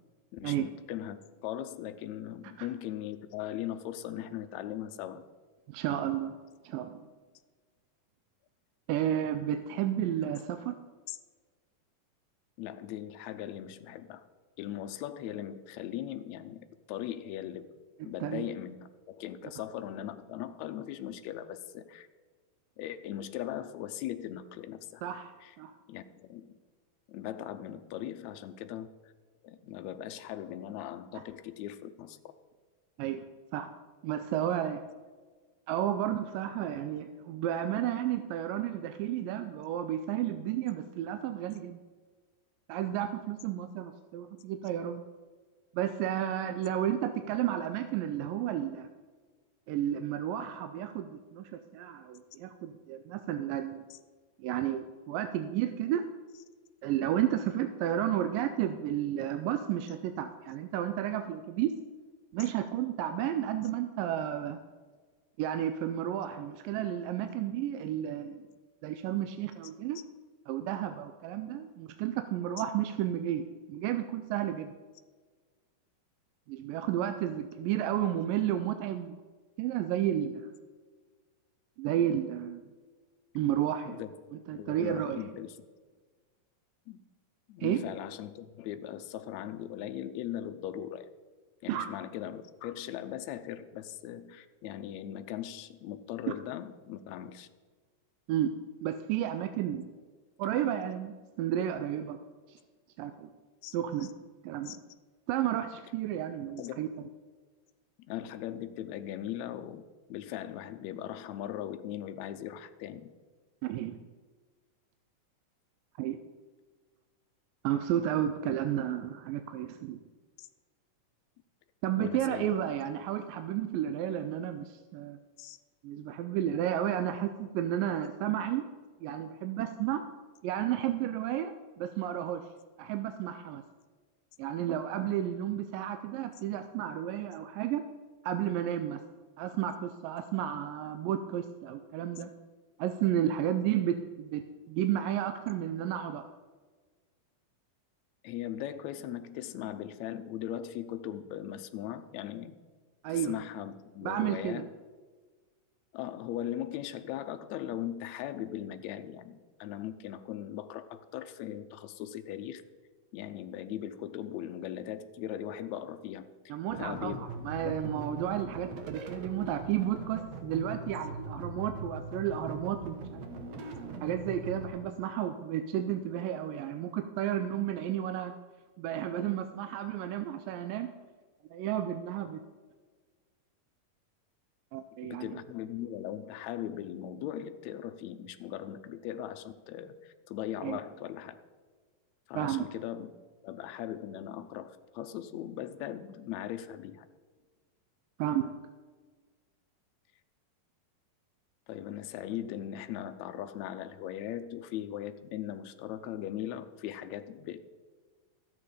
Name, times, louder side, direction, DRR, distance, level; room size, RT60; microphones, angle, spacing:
voice 1, 0.3-5.2 11.1-11.2 12.6-14.2 14.6-17.7 18.0-22.1 22.8-25.5 25.9-26.6 27.1-28.9 29.4-32.3 53.9-54.0 83.9-84.1 84.5-85.6 86.9-87.0 87.5-91.1 91.6-97.5 103.6-103.8 104.6-104.8 106.6-106.8 108.1-113.1 120.4-120.5 122.0-122.5 125.4-125.6 148.2-152.5 153.1-154.7 155.9-162.6 163.1-167.2 167.6-167.9 185.0-191.4 192.3-193.1 193.4-197.0 201.7-207.6, left 11 dB, 90° left, 8 dB, 1.6 m, -39 dB
voice 2, 5.7-6.3 6.6-7.0 8.9-10.8 18.2-18.4 25.0-25.7 31.1-31.2 33.0-33.3 33.5-33.7 34.0-34.8 35.7-41.8 42.7-45.0 45.7-48.9 49.7-53.8 54.4-56.0 56.8-61.8 62.3-64.6 65.4-68.4 68.8-70.0 70.5-73.4 73.7-74.7 76.5-79.2 79.6-80.5 81.8-82.6 83.4-84.0 84.5-85.2 87.6-87.8 91.7-91.9 98.3-98.5 98.8-99.9 100.4-102.2 102.5-102.6 103.0-103.3 103.7-104.1 104.4-104.8 105.3-106.9 113.6-114.0 116.0-116.2 117.6-120.0 121.8-125.2 125.8-128.6 129.0-130.0 130.4-132.4 132.8-133.6 134.4-137.8 138.2-139.0 139.4-142.3 142.8-144.4 144.7-146.3 153.0-153.3 154.0-154.6 166.5-173.5 174.0-178.3 178.8-180.9 181.5-182.4 184.7-185.3 190.6-190.8 192.4-192.6 198.2-198.5, right 11 dB, 85° right, 8 dB, 2.3 m, -32 dB
sound 1, 166.7-174.7, right 3 dB, 60° right, 1.9 m, -41 dB
13.0 x 8.4 x 5.0 m, 1.4 s
omnidirectional pair, 3.9 m